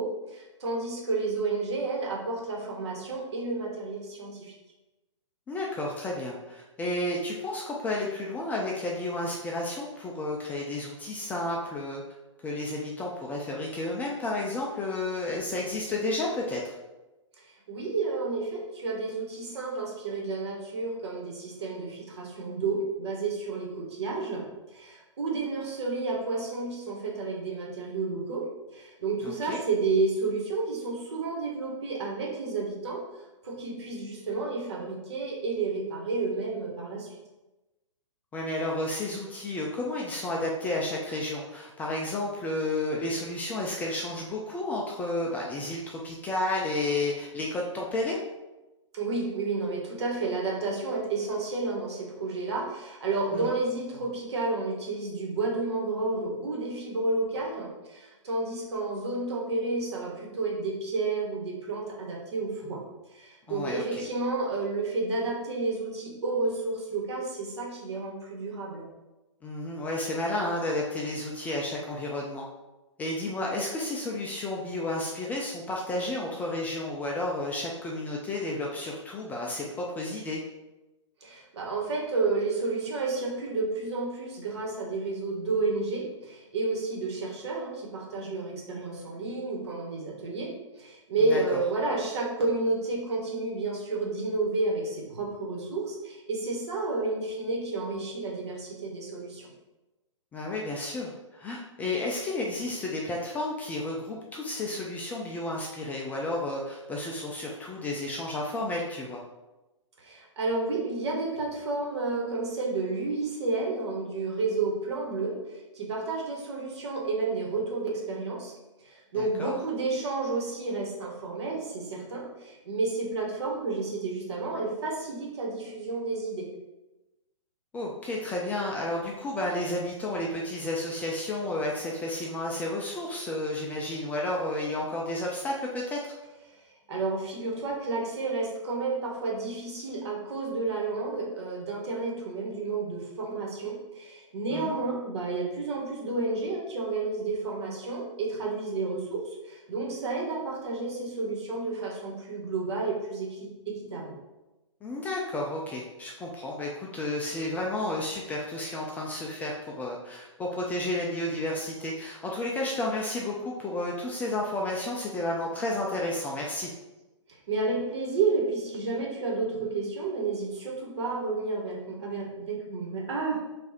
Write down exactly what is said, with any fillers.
tandis que les O N G, elles, apportent la formation et le matériel scientifique. D'accord, très bien. Et tu penses qu'on peut aller plus loin avec la bio-inspiration pour euh, créer des outils simples euh, que les habitants pourraient fabriquer eux-mêmes, par exemple? Euh, ça existe déjà peut-être? Oui, heu, en effet, tu as des outils simples inspirés de la nature, comme des systèmes de filtration d'eau basés sur les coquillages, ou des nurseries à poissons qui sont faites avec des matériaux locaux. Donc tout ça, Ok. c'est des solutions qui sont souvent développées avec les habitants pour qu'ils puissent justement les fabriquer et les réparer eux-mêmes par la suite. Ouais, mais alors, heu, ces outils, heu, comment ils sont adaptés à chaque région? Par exemple, heu, les solutions, est-ce qu'elles changent beaucoup entre, heu, bah, les îles tropicales et les côtes tempérées? Oui, oui, oui, non, mais tout à fait. L'adaptation est essentielle, hein, dans ces projets-là. Alors, dans Mmh. les îles tropicales, on utilise du bois de mangrove ou des fibres locales, tandis qu'en zone tempérée, ça va plutôt être des pierres ou des plantes adaptées au froid. Donc, Ouais, OK. effectivement, euh, le fait d'adapter les outils aux ressources locales, c'est ça qui les rend plus durables. Mmh. Ouais, c'est malin, hein, d'adapter les outils à chaque environnement. Et dis-moi, est-ce que ces solutions bio-inspirées sont partagées entre régions ou alors, heu, chaque communauté développe surtout, bah, ses propres idées? Bah, en fait, heu, les solutions, elles circulent de plus en plus grâce à des réseaux d'O N G et aussi de chercheurs, hein, qui partagent leur expérience en ligne ou pendant des ateliers. Mais heu, D'accord. voilà, chaque communauté continue bien sûr d'innover avec ses propres ressources et c'est ça, heu, in fine, qui enrichit la diversité des solutions. Ah oui, bien sûr. Et est-ce qu'il existe des plateformes qui regroupent toutes ces solutions bio-inspirées ou alors, heu, bah, ce sont surtout des échanges informels, tu vois? Alors oui, il y a des plateformes euh, comme celle de l'U I C N, donc du réseau Plan Bleu, qui partagent des solutions et même des retours d'expérience. Donc D'accord. beaucoup d'échanges aussi restent informels, c'est certain, mais ces plateformes que j'ai citées juste avant, elles facilitent la diffusion des idées. OK, très bien. Alors du coup, bah, les habitants et les petites associations, heu, accèdent facilement à ces ressources, heu, j'imagine? Ou alors, heu, il y a encore des obstacles peut-être? Alors figure-toi que l'accès reste quand même parfois difficile à cause de la langue, euh, d'internet ou même du manque de formation. Mmh. Néanmoins, bah, il y a de plus en plus d'O N G, hein, qui organisent des formations et traduisent les ressources. Donc, ça aide à partager ces solutions de façon plus globale et plus équi- équitable. D'accord, OK, je comprends. Bah, écoute, heu, c'est vraiment, heu, super tout ce qui est en train de se faire pour, heu, pour protéger la biodiversité. En tous les cas, je te remercie beaucoup pour, heu, toutes ces informations, c'était vraiment très intéressant. Merci. Mais avec plaisir, et puis si jamais tu as d'autres questions, bah, n'hésite surtout pas à revenir vers, avec, avec- ah,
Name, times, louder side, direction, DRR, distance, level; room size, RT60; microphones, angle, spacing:
voice 1, 0.0-4.5 17.4-28.5 28.7-33.0 33.4-37.1 48.9-62.8 63.1-68.9 81.2-99.5 110.0-118.5 118.8-126.5 136.5-154.2 167.3-173.4, right 3 dB, 60° right, -2 dB, 1.3 m, -31 dB
voice 2, 5.5-12.0 12.4-16.8 29.2-29.6 38.3-48.2 53.3-53.5 63.5-64.0 69.4-72.4 73.0-80.4 91.2-91.4 100.3-109.2 119.1-119.5 127.7-136.1 144.5-144.8 154.8-166.7, left 2 dB, 10° left, -2 dB, 0.3 m, -32 dB
4.6 x 2.6 x 4.1 m, 1.1 s
figure-of-eight pair, 120°, 16 cm